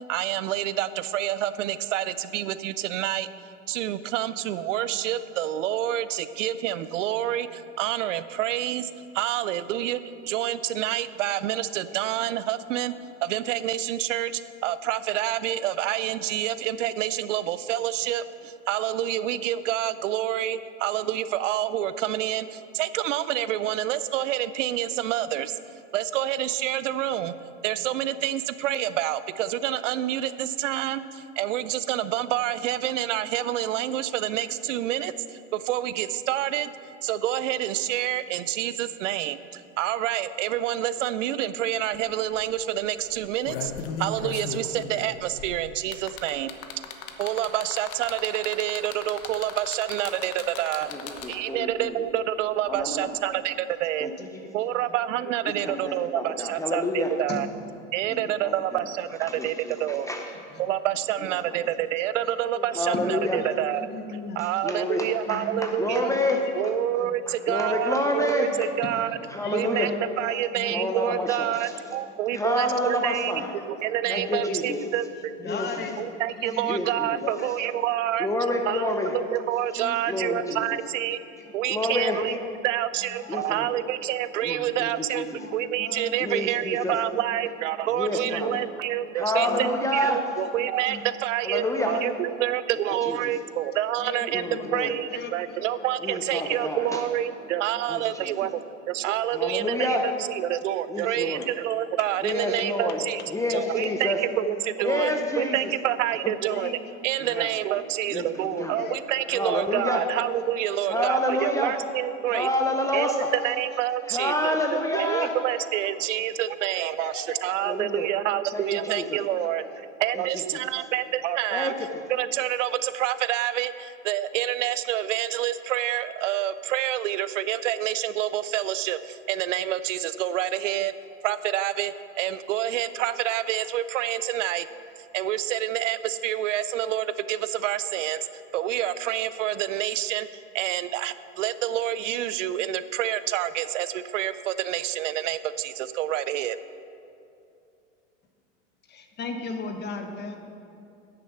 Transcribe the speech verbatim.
I am Lady Doctor Freya Huffman, excited to be with you tonight to come to worship the Lord, to give him glory, honor, and praise. Hallelujah. Joined tonight by Minister Don Huffman of Impact Nation Church, uh, Prophet Ivy of I N G F, Impact Nation Global Fellowship. Hallelujah. We give God glory. Hallelujah for all who are coming in. Take a moment, everyone, and let's go ahead and ping in some others. Let's go ahead and share the room. There's so many things to pray about because we're going to unmute it this time and we're just going to bombard heaven in our heavenly language for the next two minutes before we get started. So go ahead and share in Jesus' name. All right, everyone, let's unmute and pray in our heavenly language for the next two minutes. Hallelujah, as we set the atmosphere in Jesus' name. Ola bashatana de de de de do do do kola bashana de de de da. Ine de de do do do la bashatana de de de de. Ora bahana de de do do do la bashatana de de da. E de de de la bashana de de de do. Ola bashana de de de de. E de de la bashana de de de da. Hallelujah, hallelujah. Glory to God, glory to God. We magnify your name, Lord God. We bless your name in the name of Jesus. Thank you, Lord God, for who you are. Hallelujah, Lord God, you are mighty. We can't live without you. Hallelujah, we can't breathe without you. We need you in every area of our life. Lord, we bless you. We thank you. We magnify you. You deserve the glory, the honor, and the praise. No one can take your glory. Hallelujah. Hallelujah. In the name of Jesus. Praise you, Lord God. In the name of Jesus. We thank you for what you're doing. We thank you for how you're doing it. In the name of Jesus. Oh, we thank you, Lord God. Hallelujah, Lord God, for your mercy and grace. In the name of Jesus. And we bless you in Jesus' name. Hallelujah. Hallelujah. Thank you, Lord. At this time, at this time, I'm going to turn it over to Prophet Ivy, the International Evangelist Prayer uh, prayer leader for Impact Nation Global Fellowship. In the name of Jesus, go right ahead, Prophet Ivy, and go ahead, Prophet Ivy, as we're praying tonight, and we're setting the atmosphere. We're asking the Lord to forgive us of our sins, but we are praying for the nation, and let the Lord use you in the prayer targets as we pray for the nation. In the name of Jesus, go right ahead. Thank you, Lord God.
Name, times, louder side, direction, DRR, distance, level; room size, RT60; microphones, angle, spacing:
voice 1, 0.1-3.3 3.7-8.9 9.1-12.9 13.2-25.5 25.9-27.3 27.6-36.7 37.0-43.7 44.0-46.5 47.2-50.9 51.3-54.1 54.5-57.5 57.9-60.1 60.6-63.9 64.4-66.1 66.5-69.2 69.5-69.9 70.2-75.1 76.0-78.3 78.7-81.2 81.5-94.4 94.7-98.5 98.9-103.2 103.5-106.7 107.0-112.5 112.9-114.6 114.9-119.6 120.0-121.8 122.1-130.9 131.2-134.7 135.1-138.3 138.5-140.3 140.5-146.6, right 12 dB, 75° right, 14 dB, 0.6 m, -28 dB
sound 1, 41.9-42.0 42.3-42.6 43.2-51.6 52.8-52.9, left 7 dB, 50° left, 1.1 m, -37 dB
voice 2, 50.9-52.0 52.7-53.1 54.0-54.1 55.6-57.1 58.1-58.8 59.3-60.2 61.5-61.6 62.7-63.4 64.4-66.4 67.3-68.5 69.3-69.9 70.7-71.7 72.3-73.5 74.1-74.8 75.4-75.7 76.7-77.1 78.2-79.1 80.1-80.6 81.7-82.2 83.3-83.7 84.4-85.2 86.2-87.0 88.0-88.5 89.2-90.2 91.4-91.9 93.0-93.2 94.3-94.9 96.0-97.0 97.9-98.3 99.3-100.1 100.9-101.5 102.2-103.0 103.3-104.2 104.8-105.6 106.2-106.3 107.2-107.5 108.1-108.7 109.3-110.0 110.9-111.7 112.3-113.3 114.1-115.3 117.6-118.0 118.5-119.2 120.1-120.2 120.5-120.6 121.5-122.0, left 1 dB, 10° left, 2 dB, 0.6 m, -28 dB
voice 3, 62.5-64.4 65.3-67.5 68.4-68.9 69.4-70.9 71.2-72.0 72.3-72.5 73.2-73.7 74.0-74.5 75.4-76.0 76.3-76.8 77.2-77.6 78.1-78.5 78.9-79.0 79.7-80.2 81.4-82.4 83.0-84.0 85.4-86.4 86.8-87.2 88.0-88.6 89.5-89.8 90.5-91.0 91.8-92.4 92.7-92.8 94.0-96.6 97.7-98.0 100.5-100.6 103.5-105.8 106.5-107.0 107.3-107.4 107.7-109.6 111.3-112.1 112.3-112.5 113.2-113.6 114.9-115.9 116.9-117.7 118.6-119.9 148.9-150.4, left 4 dB, 25° left, 5 dB, 1.2 m, -40 dB
10.0 x 6.8 x 6.9 m, 2.6 s
hypercardioid pair, 110°, 38 cm